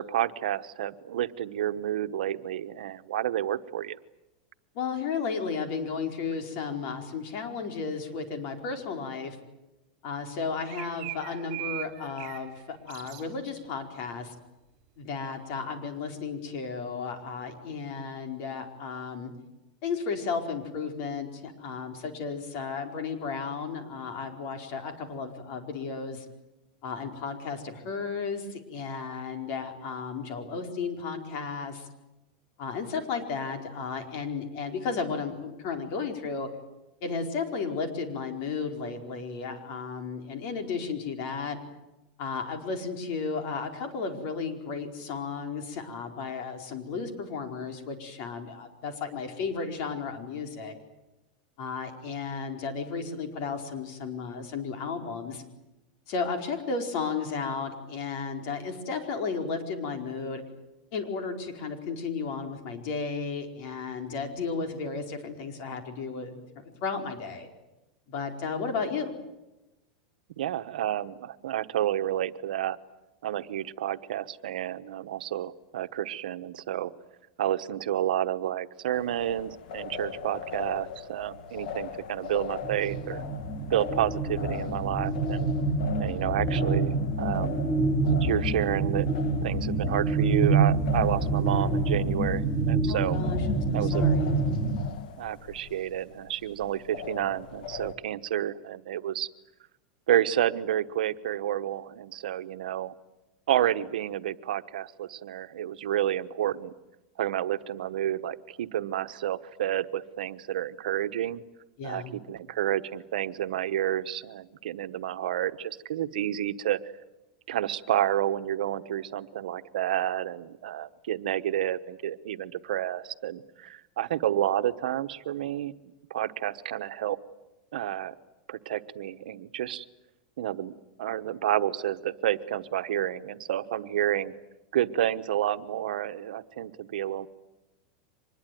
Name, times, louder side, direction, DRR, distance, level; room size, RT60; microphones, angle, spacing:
voice 1, 0.0-4.0 70.4-72.8 73.2-76.9 77.4-83.2 83.7-85.5 86.0-87.6 88.0-93.2 93.7-94.1 95.2-99.3 100.1-102.9 103.5-106.7 107.2-111.4 111.8-116.8 117.5-125.7 126.1-127.2 127.7-128.1 128.5-129.8 130.4-130.7 131.0-134.3 134.7-137.3, right 12 dB, 90° right, 11 dB, 1.2 m, -30 dB
voice 2, 4.7-9.4 10.0-14.3 15.0-19.3 19.8-26.2 26.8-31.9 32.6-36.5 37.0-41.6 42.2-50.7 51.6-55.4 56.1-60.4 60.9-67.5 68.1-69.1 92.9-94.3 111.8-112.1, left 5 dB, 50° left, 5 dB, 4.7 m, -34 dB
sound 1, 10.7-12.5 12.9-13.6, right 22 dB, 45° right, 3.6 m, -39 dB
sound 2, 78.9-98.0, left 7 dB, 75° left, 2.2 m, -40 dB
sound 3, 82.6-94.8, right 3 dB, 10° left, 3.4 m, -26 dB
25.0 x 21.0 x 9.4 m, 0.99 s
supercardioid pair, 155°, 5 cm